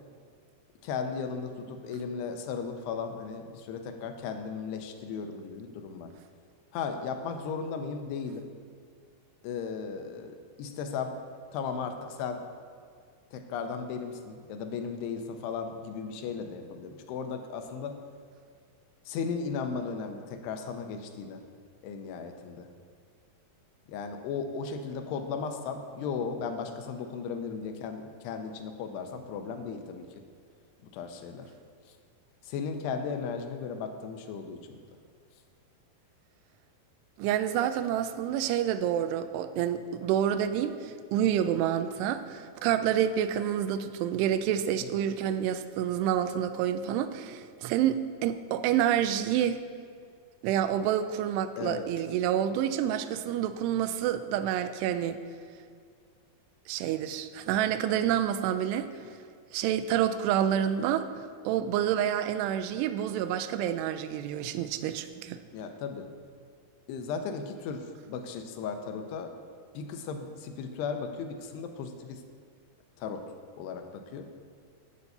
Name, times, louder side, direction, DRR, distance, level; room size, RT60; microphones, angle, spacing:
voice 1, 0.8-6.1 6.7-8.5 9.4-11.1 11.5-12.4 13.3-18.0 19.1-21.4 21.8-22.7 23.9-30.1 30.8-31.5 32.4-34.8 44.8-45.1 51.6-51.8 65.5-66.1 66.9-69.3 69.7-72.2 73.0-73.2 73.6-74.3, left 5 dB, 90° left, 6 dB, 2.8 m, -36 dB
voice 2, 37.2-49.6 50.4-55.2 56.7-58.9 59.5-61.0 61.5-65.4, right 10 dB, 90° right, 10 dB, 2.7 m, -28 dB
9.6 x 5.4 x 7.9 m, 2.1 s
omnidirectional pair, 4.7 m